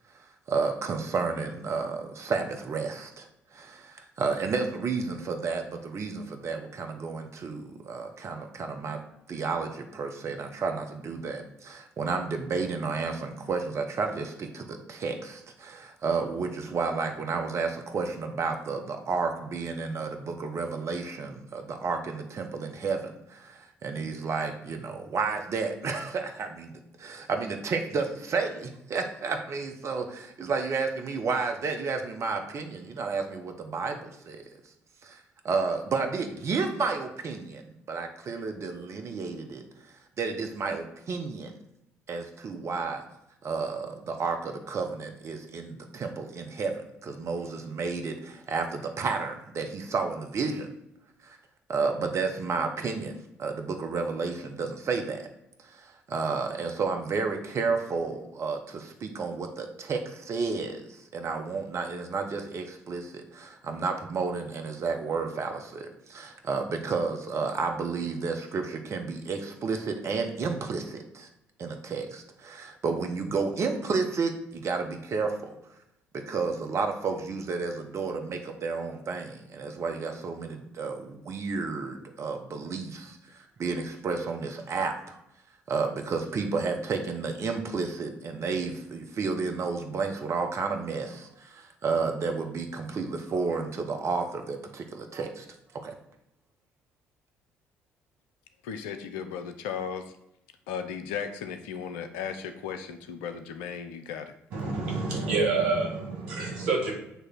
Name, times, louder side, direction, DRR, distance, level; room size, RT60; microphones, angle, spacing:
voice 1, 0.1-9.0 9.3-26.7 27.0-34.6 35.0-41.5 42.1-43.0 43.4-50.7 51.2-51.4 51.7-55.2 55.6-71.3 71.6-75.5 76.1-85.2 85.7-95.5 95.8-95.9, right 4 dB, 50° right, 5 dB, 1.2 m, -31 dB
voice 2, 98.6-100.1 100.7-104.4, left 7 dB, 80° left, 8 dB, 0.6 m, -36 dB
voice 3, 104.5-106.9, right 3 dB, 75° right, -1 dB, 1.7 m, -28 dB
7.0 x 3.3 x 6.0 m, 0.82 s
hypercardioid pair, 50°, 6 cm